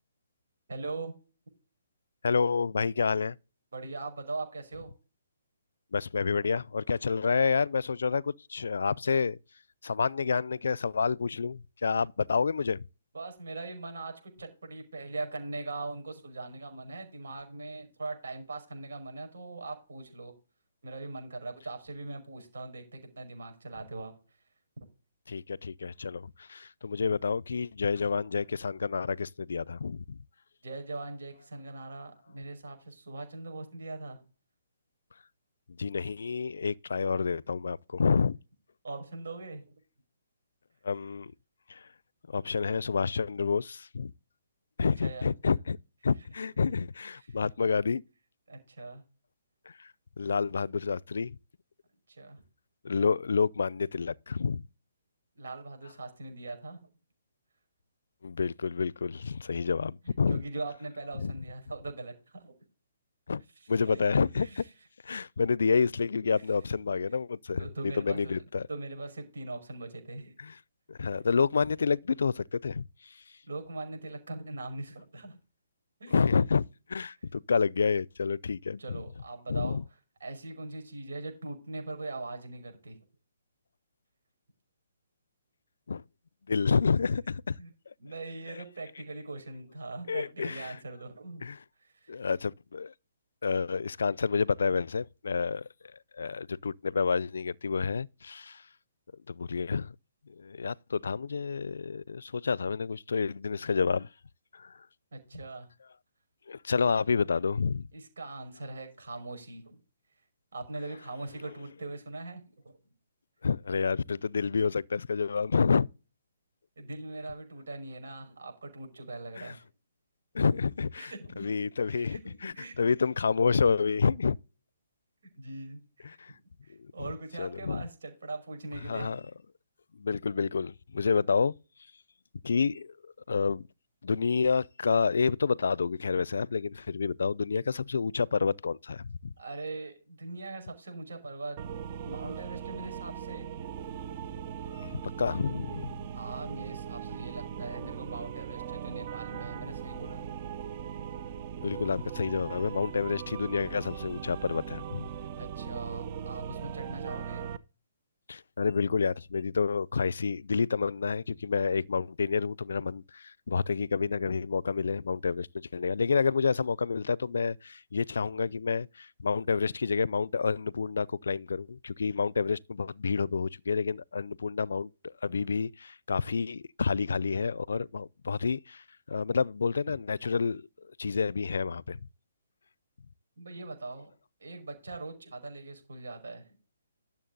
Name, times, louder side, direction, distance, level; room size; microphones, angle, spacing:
voice 1, 0.7-1.1 3.7-4.9 13.1-20.3 20.8-24.2 30.6-34.2 38.8-39.7 44.8-45.3 47.2-47.4 48.5-49.0 52.1-52.4 55.4-56.8 60.0-62.5 63.6-64.0 64.4-64.7 66.3-66.4 67.6-68.3 68.7-70.3 73.5-75.4 76.0-76.2 78.4-78.5 78.8-79.8 80.2-83.0 87.6-87.7 88.0-91.4 91.8-92.1 105.1-105.7 107.9-109.8 110.5-112.8 116.8-119.7 120.9-122.7 125.3-126.2 126.6-129.2 139.4-141.6 142.0-143.5 146.1-150.3 155.4-157.4 183.4-184.1 184.4-186.5, right 2 dB, 80° right, 5.5 m, -41 dB
voice 2, 2.2-3.4 5.9-9.4 9.8-12.8 25.3-30.2 35.8-38.4 40.8-41.3 41.7-41.8 42.3-44.1 44.8-45.8 46.0-48.0 49.8-49.9 50.2-51.3 52.8-54.7 58.2-60.4 61.1-61.4 63.3-63.4 63.7-64.6 65.0-68.7 70.4-70.5 70.9-72.8 76.1-76.6 76.9-79.0 79.5-79.8 85.9-86.0 86.5-87.6 90.1-90.8 91.4-91.6 92.1-92.9 93.4-95.7 96.2-98.6 99.3-99.9 100.4-104.1 104.5-104.7 106.5-107.9 113.4-115.9 119.4-119.5 120.3-121.1 121.4-124.4 126.0-126.3 127.4-127.8 128.9-129.2 130.0-131.5 132.4-132.9 133.3-133.7 134.0-139.3 144.8-146.0 151.6-155.1 158.3-174.9 175.2-180.7 181.0-182.0, left 5 dB, 75° left, 0.4 m, -29 dB
sound 1, 141.6-157.6, right 8 dB, 35° right, 0.7 m, -39 dB
12.5 x 7.2 x 3.9 m
hypercardioid pair, 155°, 0 cm